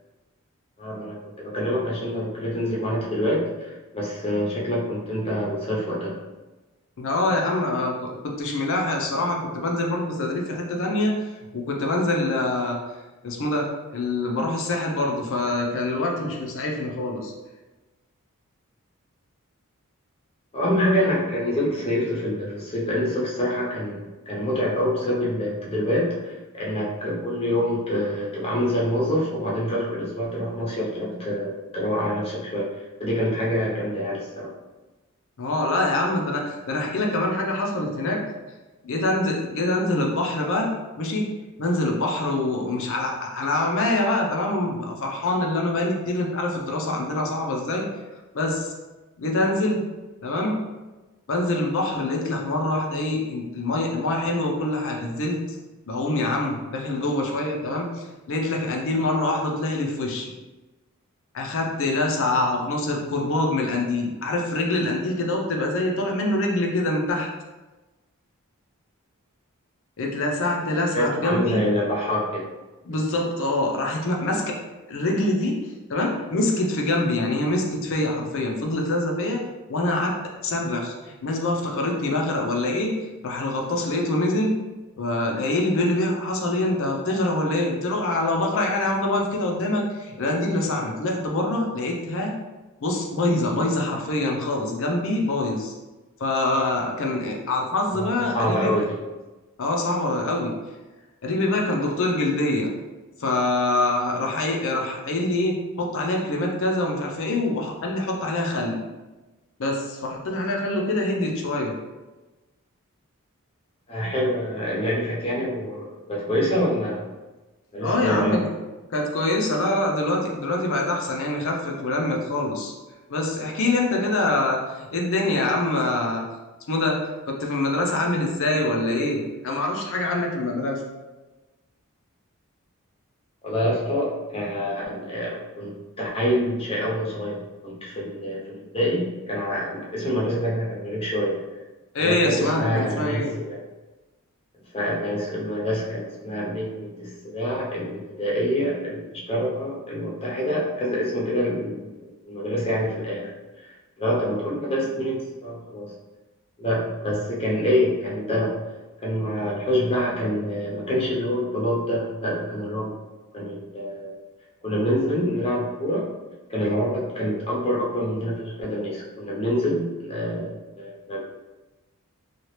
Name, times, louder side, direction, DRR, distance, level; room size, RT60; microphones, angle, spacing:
voice 1, 0.8-6.1 20.5-32.7 33.0-34.5 70.9-72.5 72.9-73.0 97.9-99.0 113.9-117.1 117.7-118.4 133.4-141.4 142.0-143.6 144.7-155.9 156.6-158.6 159.0-163.0 163.3-164.2 164.6-166.1 166.5-171.2, equal, 25° left, -4 dB, 0.7 m, -26 dB
voice 2, 7.0-12.8 13.2-17.3 35.4-38.2 38.8-40.7 41.0-41.3 41.6-47.9 48.3-48.7 49.2-49.8 50.2-50.6 51.3-55.4 55.9-60.3 61.3-67.3 70.0-71.6 72.8-74.4 74.9-75.6 75.9-79.4 79.7-80.2 80.4-82.9 83.2-84.5 85.0-92.3 92.8-95.7 96.2-98.7 99.6-100.5 101.2-102.7 103.2-108.8 109.6-111.7 117.8-118.5 118.9-122.7 123.1-126.2 126.7-130.8 141.9-143.3, left 2 dB, 60° left, 0 dB, 0.6 m, -25 dB
2.9 x 2.3 x 3.1 m, 1.1 s
head